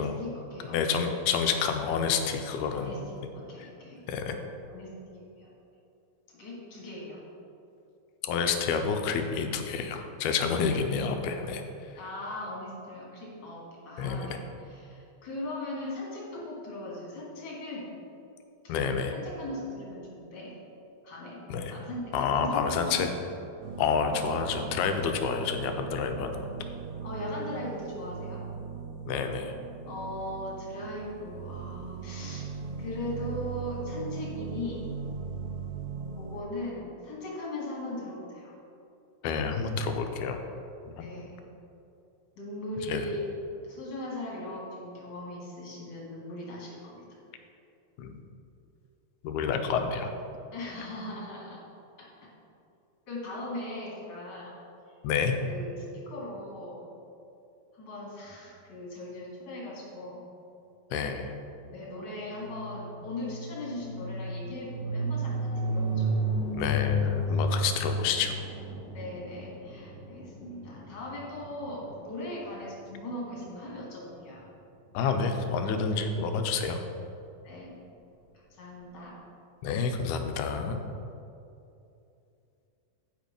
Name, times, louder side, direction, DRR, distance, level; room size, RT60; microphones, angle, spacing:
voice 1, 0.0-1.0 2.7-4.0 4.7-5.5 6.3-7.2 10.5-11.1 12.0-18.0 18.6-18.7 19.1-20.5 21.0-23.0 23.7-23.9 27.0-28.4 29.9-32.4 32.8-34.9 36.1-38.6 41.0-41.3 42.4-43.2 43.6-47.1 50.5-51.6 52.0-52.1 53.1-54.5 55.4-56.8 57.7-60.2 61.7-66.1 68.9-74.4 77.4-77.8 78.5-79.1, left 1 dB, 40° left, -5 dB, 2.3 m, -39 dB
voice 2, 0.7-2.9 3.6-3.7 4.1-4.4 8.2-11.6 14.0-14.3 18.7-19.1 21.5-21.7 22.1-23.1 23.8-26.4 29.1-29.5 39.2-40.4 40.9-41.1 42.9-43.1 48.0-48.2 49.2-50.1 55.0-55.4 60.9-61.3 66.5-68.3 74.9-76.8 79.6-80.8, left 6 dB, 85° left, 5 dB, 2.0 m, -29 dB
sound 1, 23.6-36.4, right 6 dB, 75° right, 1.8 m, -39 dB
sound 2, 62.4-72.3, equal, 25° left, 1.5 m, -32 dB
8.8 x 5.2 x 5.2 m, 2.6 s
omnidirectional pair, 3.5 m